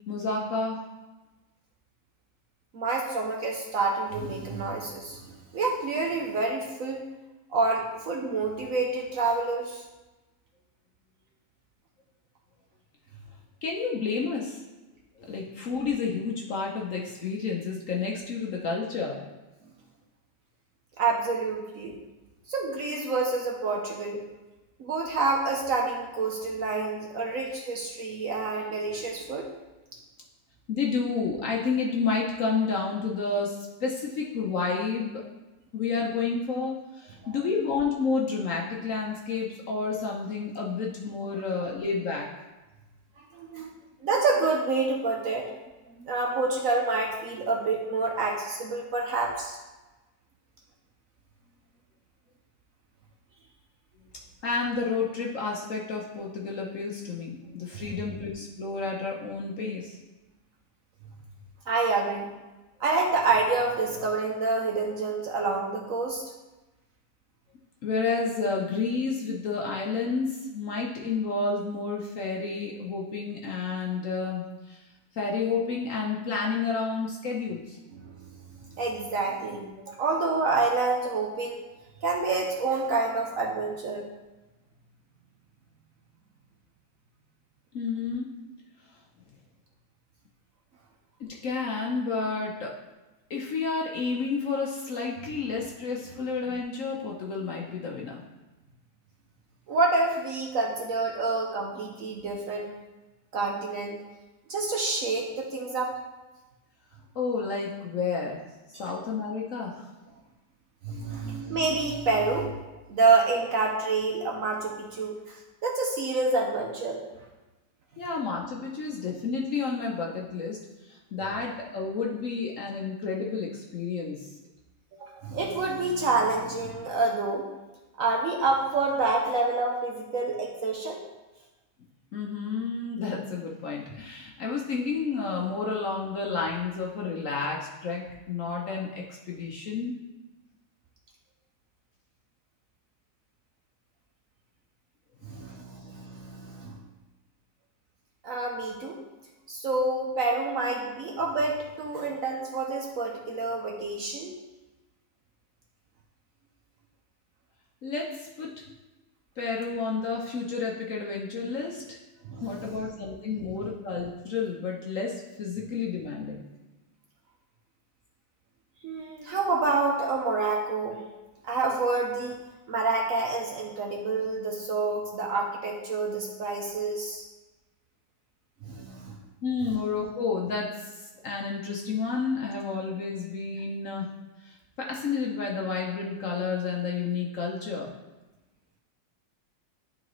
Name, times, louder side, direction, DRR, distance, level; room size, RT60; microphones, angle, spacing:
voice 1, 0.1-0.8 13.6-14.6 15.2-19.2 30.7-35.2 35.7-42.3 54.4-60.0 67.8-74.8 75.1-77.8 87.7-88.3 91.2-92.7 93.3-98.2 107.1-108.4 108.8-109.9 118.0-120.6 120.9-124.3 132.1-140.0 145.5-145.6 157.8-158.5 159.4-162.0 162.4-166.4 179.4-184.1 184.4-187.9, left 4 dB, 60° left, -1 dB, 0.9 m, -30 dB
voice 2, 2.7-7.0 7.5-9.8 21.0-22.0 22.5-24.2 24.8-29.5 37.2-37.4 43.3-43.7 44.0-45.5 46.0-49.6 57.7-57.8 61.7-62.3 62.8-66.2 77.9-81.6 82.0-84.0 99.7-102.7 103.3-104.0 104.5-105.9 110.8-112.6 112.9-117.0 125.0-127.4 128.0-131.0 145.2-146.8 148.2-149.0 149.5-154.3 162.2-162.8 163.5-163.7 168.8-171.0 171.4-172.4 172.7-177.2 178.6-179.2, right 3 dB, 60° right, 0 dB, 0.9 m, -28 dB
11.0 x 3.9 x 3.0 m, 1.1 s
omnidirectional pair, 1.9 m